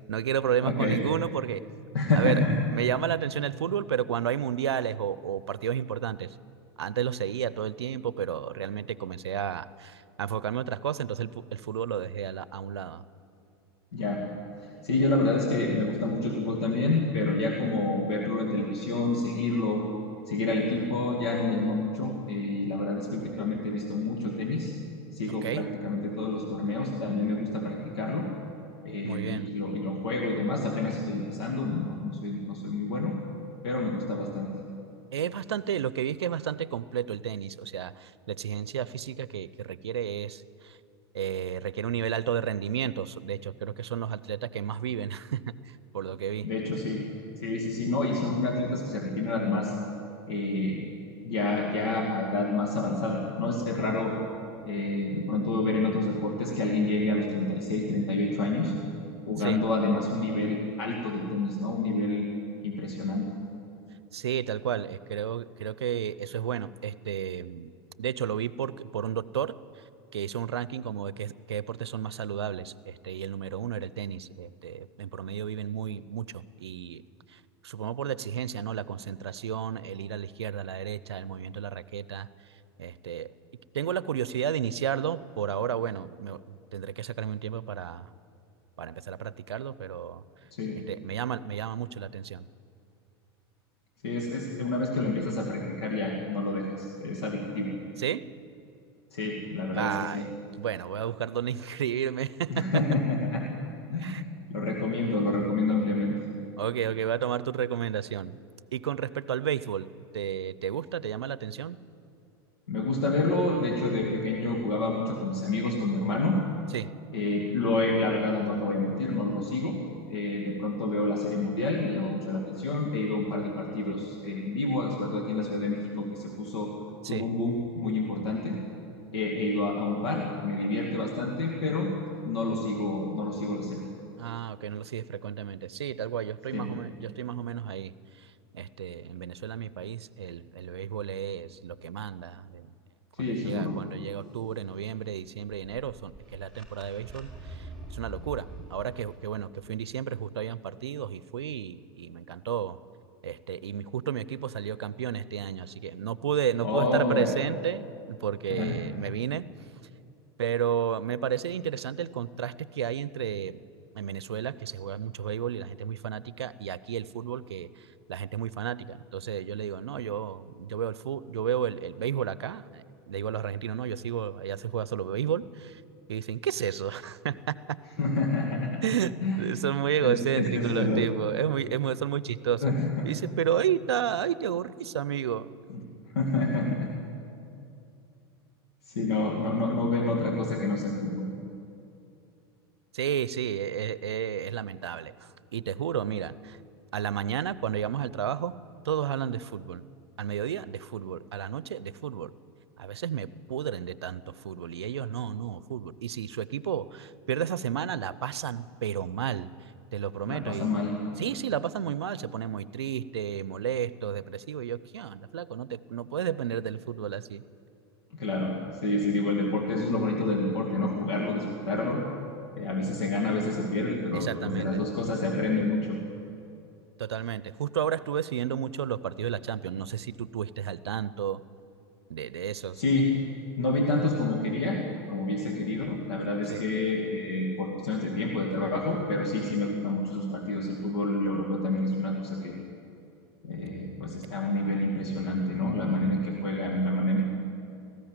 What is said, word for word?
No quiero problemas con Okay. ninguno porque, a ver, me llama la atención el fútbol, pero cuando hay mundiales o, o partidos importantes. Antes lo seguía todo el tiempo, pero realmente comencé a, a enfocarme en otras cosas, entonces el, fu- el fútbol lo dejé a, la- a un lado. Ya. Sí, yo la verdad es que me gusta mucho el fútbol también, pero ya como verlo en televisión, seguirlo, seguir al equipo, ya no me llama mucho. Eh, la verdad es que últimamente he visto mucho tenis, ¿Ok? sigo prácticamente todos los torneos, también me gusta practicarlo, Muy eh, y bien. lo, y lo juego y demás. Apenas estoy empezando, no, no soy, no soy muy bueno, pero me gusta bastante. Es bastante, lo que vi es que es bastante completo el tenis, o sea, la exigencia física que, que requiere es, eh, requiere un nivel alto de rendimientos. De hecho, creo que son los atletas que más viven, por lo que De vi. hecho, sí, sí, sí, sí, no, y son atletas que se retiran además eh, ya, ya a edad más avanzada, ¿no? Es, es raro eh, de pronto ver en otros deportes que alguien llegue a los treinta y seis, treinta y ocho años jugando Sí, además un nivel alto de tenis, ¿no? Un nivel impresionante. sí, tal cual. eh, Creo, creo que eso es bueno. Este, de hecho, lo vi por, por un doctor que hizo un ranking como de qué, qué deportes son más saludables. Este, y el número uno era el tenis. Este, en promedio viven muy mucho. Y supongo por la exigencia, ¿no? La concentración, el ir a la izquierda, a la derecha, el movimiento de la raqueta. Este, y tengo la curiosidad de iniciarlo. Por ahora, bueno, me- tendré que sacarme un tiempo para, para empezar a practicarlo, pero este, Sí. me llama, me llama mucho la atención. Sí, es, es- una vez que lo empiezas a practicar ya no lo dejas, es adictivo. ¿Sí? Sí, la verdad es que Ay, sí. bueno, voy a buscar dónde inscribirme. Lo recomiendo, lo recomiendo ampliamente. Ok, ok, voy a tomar tu recomendación. Y con respecto al béisbol, ¿te, te gusta? ¿Te llama la atención? Me gusta verlo, de hecho de pequeño jugaba mucho con mis amigos, con mi hermano. Sí. Eh, lo he, la verdad no lo voy a mentir, no lo sigo. Eh, de pronto veo la Serie Mundial, me llama mucho la atención. He ido a un par de partidos eh, en vivo, sobre todo aquí en la Ciudad de México, que se puso, tuvo un Sí. boom muy importante. Eh, he ido a, a un par, me divierte bastante, pero no lo sigo, no lo sigo de cerca. Ah, ok, no lo sigues frecuentemente. Sí, tal cual, yo estoy más o menos, yo Sí, estoy más o menos ahí. Este, en Venezuela, mi país, el, el béisbol es lo que manda. Eh, Cuando sí, llega, cuando seguro. llega octubre, noviembre, diciembre y enero, son, que es la temporada de béisbol, es una locura. Ahora que, que bueno, que fui en diciembre, justo habían partidos y fui y, y me encantó. Este, y mi, justo mi equipo salió campeón este año, así que no pude, no pude estar Oh, presente porque me vine, pero me parece interesante el contraste que hay entre en Venezuela, que se juega mucho béisbol y la gente es muy fanática, y aquí el fútbol, que la gente es muy fanática. Entonces yo le digo, no, yo, yo veo el fútbol, yo veo el, el béisbol acá, le digo a los argentinos, no, yo sigo, allá se juega solo béisbol, y dicen, ¿qué es eso? Son muy es, es egocéntricos los tipos, es muy, es muy- son muy chistosos. Y dice, pero ahí está, ahí te aburrís, amigo. Sí, no, no, no, no ven otra cosa que no sea fútbol. Sí, sí, e- e- es, lamentable. Y te juro, mira, a la mañana cuando llegamos al trabajo, todos hablan de fútbol. Al mediodía, de fútbol. A la noche, de fútbol. A veces me pudren de tanto fútbol y ellos no, no, fútbol. Y si su equipo pierde esa semana, la pasan pero mal, te lo La prometo. pasan Y mal. sí, sí, la pasan muy mal, se ponen muy tristes, molestos, depresivos. Y yo, ¿qué onda, flaco? No te, no puedes depender del fútbol así. Claro, sí, sí, digo, el deporte, eso es lo bonito del deporte, ¿no? Jugarlo, disfrutarlo. Eh, a veces se gana, a veces se pierde, pero pues de las Exactamente. dos cosas se aprende mucho. Totalmente. Justo ahora estuve siguiendo mucho los partidos de la Champions. No sé si tú, tú estés al tanto de, de esos. Sí, no vi tantos como quería, como hubiese querido. La verdad es Sí. que eh, por cuestiones de tiempo, de trabajo, pero sí, sí me gustan mucho esos partidos. El fútbol europeo también es una cosa que eh, pues está a un nivel impresionante, ¿no? La manera en que juegan, la manera en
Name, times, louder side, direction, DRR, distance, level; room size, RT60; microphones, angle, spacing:
voice 1, 0.1-1.6 2.2-2.4 2.7-6.4 6.8-13.0 25.4-25.7 29.0-29.5 35.1-40.8 41.1-46.5 59.4-59.6 64.1-67.7 68.0-69.5 70.1-77.0 77.3-82.3 82.8-83.3 83.7-88.1 88.8-90.2 90.9-92.5 98.0-98.3 99.7-100.3 100.6-102.8 104.0-104.2 106.6-108.4 108.7-109.9 110.1-111.8 116.7-116.9 127.0-127.3 134.2-137.9 138.5-142.7 143.2-147.7 147.9-152.8 153.2-159.4 160.4-163.6 163.9-167.7 168.1-175.8 176.1-177.8 178.8-182.6 183.0-185.5 192.9-196.6 196.9-198.5 198.8-199.8 200.2-202.3 202.8-209.5 209.9-210.8 211.2-217.4 224.1-224.8 227.0-231.4 232.1-232.8 236.5-236.7, right 9 dB, 85° right, 18 dB, 0.6 m, -32 dB
voice 2, 0.6-1.0 1.9-2.5 13.9-14.2 14.6-19.8 20.3-24.7 25.1-28.3 28.8-33.1 33.6-34.5 46.4-47.0 47.4-49.7 50.3-50.8 51.2-54.1 54.7-58.7 59.3-62.3 62.6-63.3 90.5-90.8 94.0-97.7 99.1-100.2 102.5-103.4 103.9-106.2 112.7-116.4 117.1-119.8 120.1-126.7 127.1-128.6 129.1-131.9 132.2-133.8 136.5-136.8 143.2-143.8 156.6-157.3 158.5-158.8 178.0-178.8 179.2-179.4 180.0-181.1 182.6-183.1 185.7-185.8 186.1-186.9 188.9-191.2 210.3-211.0 218.2-218.5 218.8-222.0 222.6-226.0 232.7-233.1 233.6-234.8 235.1-242.6 243.4-247.2, left 2 dB, 80° left, 0 dB, 2.4 m, -28 dB
sound 1, 145.8-148.8, right 2 dB, 5° left, 4.5 m, -43 dB
19.0 x 15.0 x 9.1 m, 2.6 s
hypercardioid pair, 90°, 13 cm